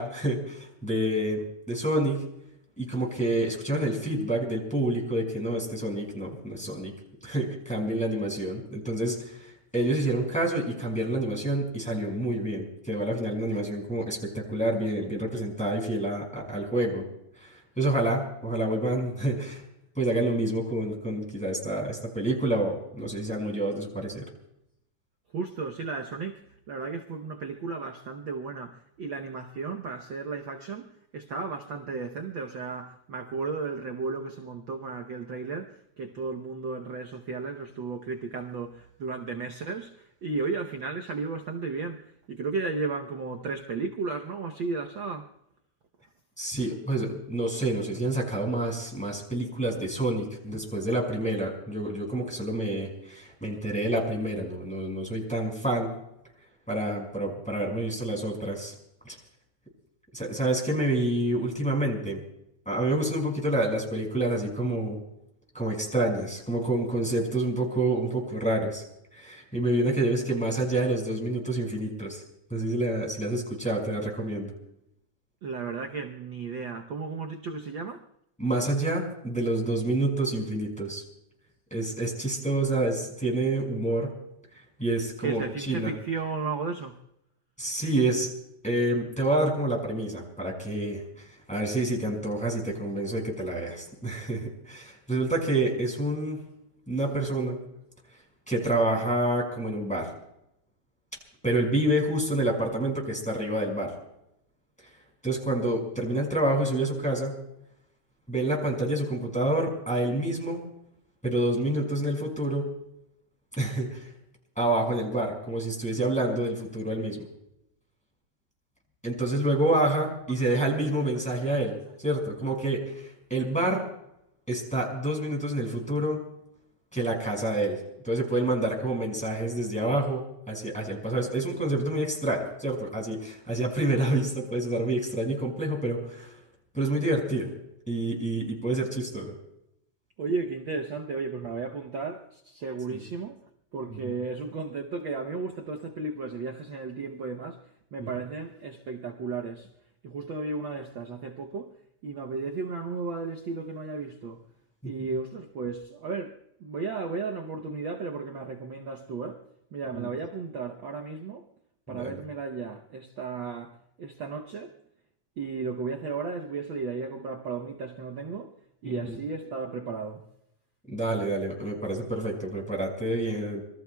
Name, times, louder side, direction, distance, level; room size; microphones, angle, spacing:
voice 1, 0.0-2.2 2.8-6.9 7.2-17.0 17.4-19.6 19.9-24.3 46.4-55.9 56.7-58.7 59.0-59.1 60.1-62.2 62.6-65.0 65.5-68.8 69.1-72.2 72.5-74.5 78.4-81.0 81.7-84.1 84.8-85.9 87.6-88.3 88.6-96.4 96.9-97.6 98.5-100.1 101.4-103.9 105.2-107.4 108.3-110.6 111.2-112.7 113.6-114.1 114.5-117.3 119.0-121.8 122.0-123.8 124.5-126.2 126.9-127.8 128.0-130.2 130.5-136.3 136.7-137.5 137.9-139.3 142.9-143.0 143.9-144.1 148.0-148.1 154.8-155.1 159.9-160.1 161.9-162.2 168.8-169.2 170.9-173.6, right 1 dB, ahead, 5.2 m, -28 dB
voice 2, 25.3-26.4 26.7-45.3 75.4-78.0 85.2-87.0 121.0-121.1 121.3-121.4 140.2-143.4 143.7-149.7 150.0-151.8 152.0-154.4 154.8-159.4 159.7-161.4 161.9-164.8 165.4-168.6 168.8-170.3, right 4 dB, 70° right, 1.1 m, -34 dB
26.5 x 23.5 x 2.3 m
omnidirectional pair, 3.3 m